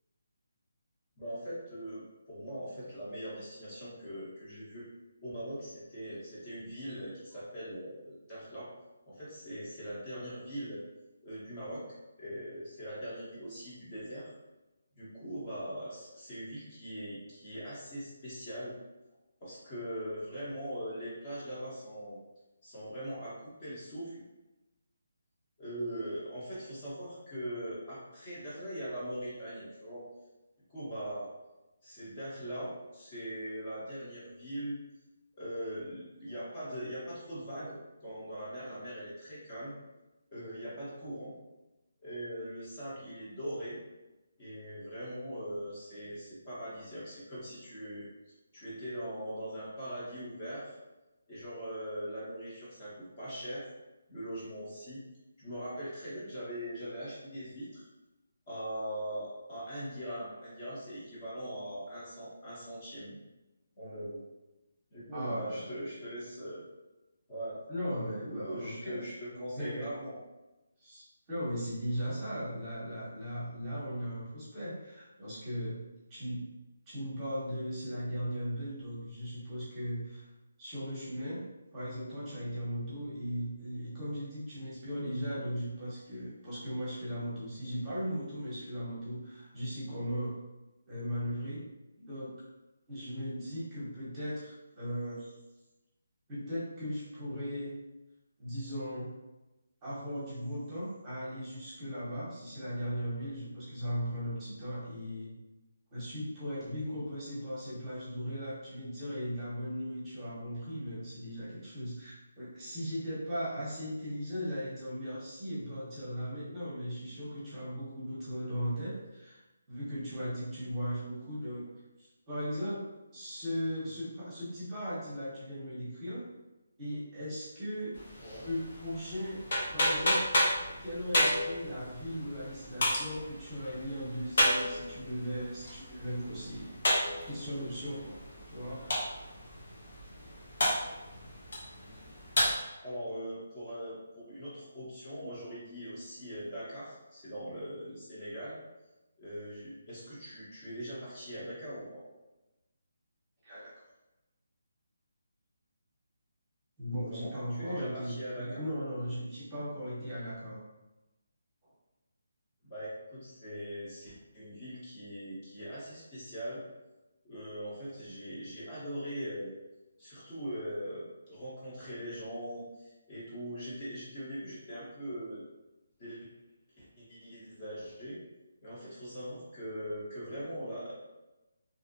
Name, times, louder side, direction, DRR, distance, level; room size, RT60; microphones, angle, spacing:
voice 1, 1.2-4.9 5.2-8.7 9.1-10.8 11.2-11.8 12.2-14.3 14.9-18.8 19.4-22.2 22.6-24.2 25.6-30.0 30.7-31.3 31.8-34.8 35.4-39.8 40.3-41.3 42.0-43.8 44.4-48.1 48.5-50.7 51.3-53.7 54.1-55.0 55.4-57.9 58.5-63.2 63.8-64.2 64.9-66.7 67.3-67.6 68.2-70.2 128.2-128.5 142.8-148.6 149.2-152.0 157.1-158.6 162.6-166.6 167.2-169.6 170.0-175.4 176.0-176.3 176.8-178.2 178.6-180.9, equal, 25° left, -9 dB, 0.8 m, -41 dB
voice 2, 65.1-65.7 67.7-69.0 69.6-69.9 70.8-75.8 76.1-76.5 76.9-80.3 80.6-81.4 81.7-90.4 90.9-91.6 92.0-92.4 92.9-95.4 96.3-97.8 98.4-99.1 99.8-105.4 105.9-119.4 119.7-121.7 122.0-122.8 123.1-126.2 126.8-127.9 128.4-129.4 129.7-130.2 130.8-136.8 137.3-138.2 138.5-138.9 153.4-153.7 156.8-160.6 161.6-161.7, equal, 20° right, -10 dB, 0.9 m, -37 dB
sound 1, 127.9-142.5, left 1 dB, 60° left, 0.7 m, -33 dB
2.5 x 2.0 x 2.5 m, 1.0 s
hypercardioid pair, 165°, 0 cm